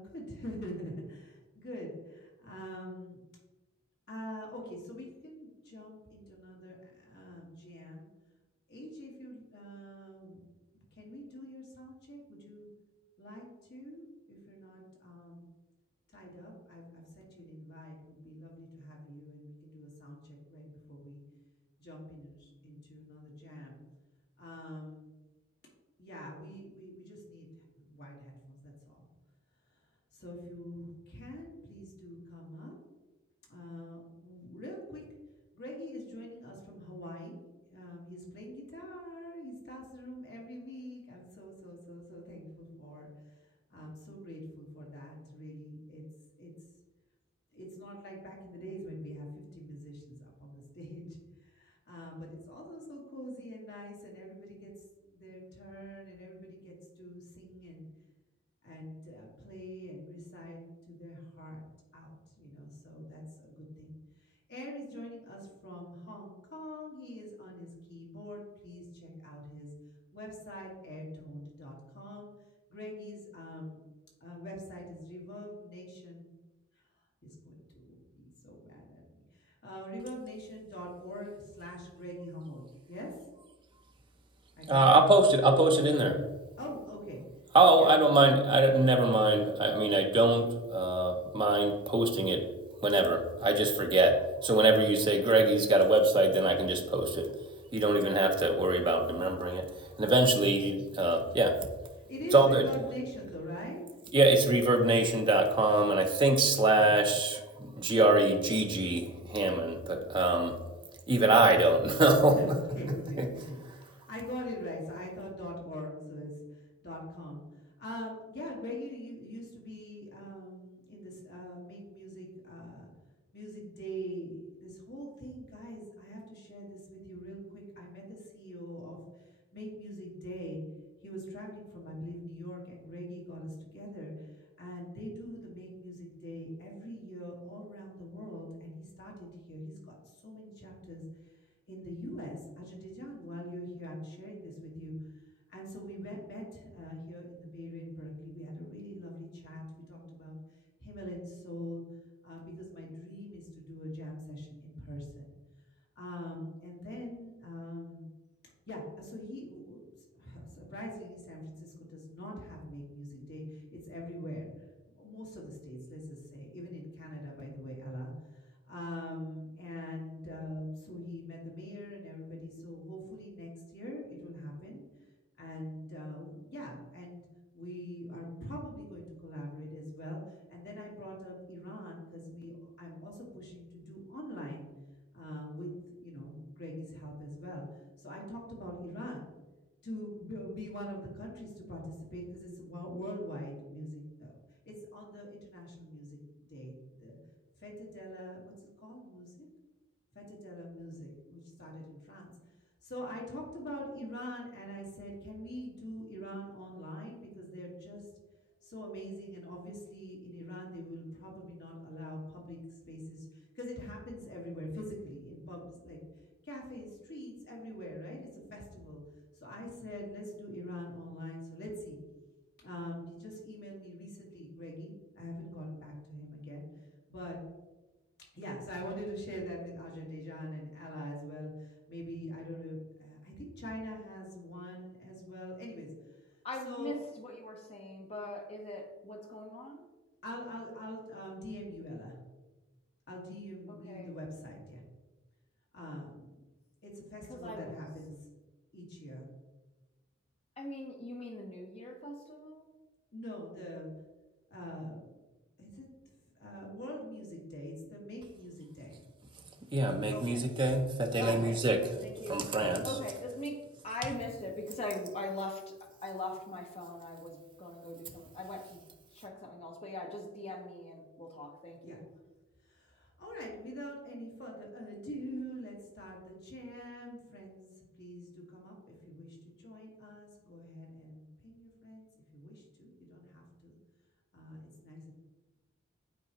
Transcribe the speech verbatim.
Good. Good. Um, uh, okay, so we can jump into another um, jam. A J, if you um, can we do your sound check? Would you like to? If you're not um, tied up, I've, I've sent you an invite. It would be lovely to have you, and we can do a sound check right before we jump into into another jam. Um, yeah, we, we we just need wired headphones. That's all. So if you can, please do come up. Uh, real quick, Greggy is joining us from Hawaii. Um, he's playing guitar. He starts the room every week. I'm so, so, so, so thankful for. I'm so grateful for that. Really, it's it's it's not like back in the days when we have fifty musicians up on the stage, um, but it's also so cozy and nice, and everybody gets their turn, and everybody gets to sing and and uh, play and recite to their heart out. You know, so that's a good thing. Aaron is joining us from Hong Kong. He is on his keyboard. Please check out his website, airtoned dot com. Greggy's um, uh, website is Reverb Nation. He's going to be so mad at me. Uh, reverb nation dot org slash Greggy Hummel. Yes? Uh, I'll post it. I'll post it in there. Oh, okay. Oh, I don't mind. I don't, never mind. I mean, I don't uh, mind posting it whenever. I just forget. So whenever you say Greggy's got a website, then I can just post it. You don't even have to worry about remembering it. And eventually, uh, yeah, it it's all good. Reverb Nation, though, right? Yeah, it's reverb nation dot com, and I think slash G R E G G Hammond, but um, even I don't know. I got it right, so I thought dot org, so it's dot com. Um, yeah, Greggy, you used to be um, in this uh, Make Music uh, Music Day. This whole thing, guys, I have to share this with you real quick. I met the C E O of Make Music Day. He was traveling from, I believe, New York, and Greggy got us together. And they do the Make Music Day every year all around the world. And he started here. He's got so many chapters in the U S. Azerbaijan, while you're here, I'm sharing this with you. And so we went, met uh, here in the Bay Area in Berkeley. We had a really lovely chat. We talked about Himalayan soul uh, because my dream is to do a jam session in person. Um, and then, um, yeah, so he, surprisingly, San Francisco does not have Make Music Day. It's everywhere. Most of the states, let's just say, even in Canada, by the way, Ella. Um, and uh, so he met the mayor and everybody. So hopefully next year it will happen. And uh, yeah, and we are probably going to collaborate as well. And then I brought up Iran because we I'm also pushing to do online uh, with you know Greggy's help as well. So I talked about Iran to b- be one of the countries to participate because it's a wo- worldwide music. Uh, it's on the International Music Day, the Fête della what's it called? Music. Fête della Music, which started in France. So I talked about Iran and I said, can we do Iran online? Because they're just so amazing. And obviously in Iran, they will probably not allow public spaces because it happens everywhere physically in pubs, like cafes, streets, everywhere, right? It's a festival. So I said, let's do Iran online. So let's see. Um, he just emailed me recently, Greggy. I haven't gotten back to him again. But yeah, so I wanted to share that with Azerbaijan and Ella as well. Maybe, I don't know, uh, I think China has one as well. Anyways, I so missed what you were saying, but is it what's going on? I'll I'll I'll um, D M you, Ella. I'll D M okay. you the website, yeah. Um, it's a festival that was... happens each year. I mean, you mean the New Year festival? No, the, uh, is it uh, World Music Day? It's the Make Music Day. Yeah, Make okay. Music Day, Fête de la Musique from France. Okay, this make I missed it because I I left I left my phone. I was going to go do something. I went to check something else. But yeah, just D M me and we'll talk. Thank you. Yeah. All right, without any further ado, let's start the jam. Friends, please do come up if you wish to join us. Go ahead and ping your friends if you wish to. You don't have to. Uh, it's nice and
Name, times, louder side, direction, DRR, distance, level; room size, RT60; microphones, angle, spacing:
voice 1, 0.0-3.2 4.1-8.1 8.7-10.4 10.7-12.7 13.2-15.5 16.1-21.2 21.8-23.8 24.4-25.0 26.0-27.5 27.8-29.1 30.1-32.7 33.5-35.0 35.5-37.4 37.7-43.1 43.7-46.0 46.4-46.5 47.5-54.7 55.0-57.9 58.6-61.6 61.9-64.0 64.5-69.7 70.1-72.3 72.7-73.8 74.2-76.3 77.2-83.1 84.6-85.0 86.6-87.2 87.7-87.9 102.1-103.8 106.8-106.9 112.3-122.9 123.3-130.6 131.0-141.0 141.7-144.9 145.5-150.4 150.8-151.8 152.2-155.3 155.9-158.1 158.7-159.8 160.1-164.5 164.9-168.1 168.4-174.8 175.4-177.3 177.5-184.7 185.1-185.7 186.0-187.7 188.0-189.3 189.8-194.3 194.6-197.2 197.6-199.5 200.1-202.3 202.8-208.1 208.6-212.6 212.8-213.3 213.5-216.0 216.4-219.0 219.4-222.0 222.6-226.7 227.1-227.4 228.3-235.9 236.6-236.9 240.2-242.2 243.1-244.8 245.7-246.5 246.8-248.2 248.7-249.3 253.1-253.9 254.5-255.2 255.6-259.0 261.2-261.4 271.8-272.0 272.7-283.7 284.3-285.1, equal, 55° left, -2 dB, 1.7 m, -44 dB
voice 2, 84.7-86.2 87.5-92.4 92.8-97.3 97.7-101.5 102.3-102.6 104.1-110.6 111.1-112.6 112.9-113.3 259.7-263.0 264.0-264.1, right 2 dB, 25° right, 3 dB, 0.6 m, -25 dB
voice 3, 236.4-239.8 243.7-244.1 247.3-247.8 250.6-252.6 260.1-260.4 261.2-262.3 262.8-263.6 263.8-265.7 266.0-268.8 269.1-272.0, left 1 dB, 30° left, 2 dB, 0.9 m, -41 dB
9.2 x 4.0 x 3.0 m, 1.1 s
head